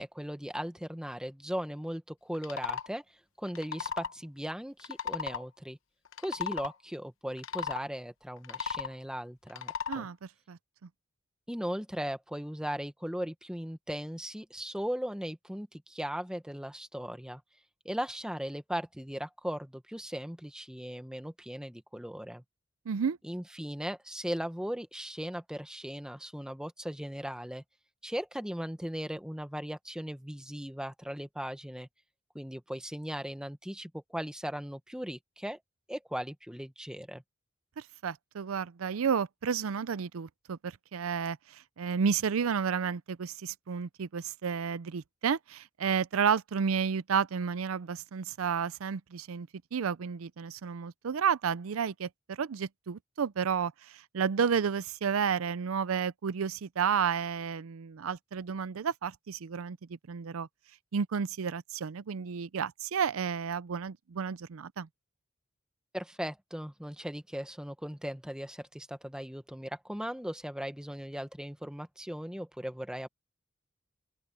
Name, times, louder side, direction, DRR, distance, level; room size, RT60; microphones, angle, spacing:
voice 1, 0.0-3.0 3.4-5.8 6.2-10.1 11.5-17.4 17.8-22.4 23.2-27.6 28.0-31.9 32.3-35.6 35.9-37.2 65.9-73.1, equal, 5° right, 1.3 m, -38 dB
sound 1, 2.3-2.9 3.5-4.1 4.8-5.4 6.1-6.7 7.4-7.8 8.4-9.0 9.5-10.0, left 6 dB, 65° left, 1.0 m, -36 dB
voice 2, 22.9-23.2 37.8-59.8 60.1-60.5 60.9-64.9, right 6 dB, 90° right, 0.5 m, -31 dB
open air
head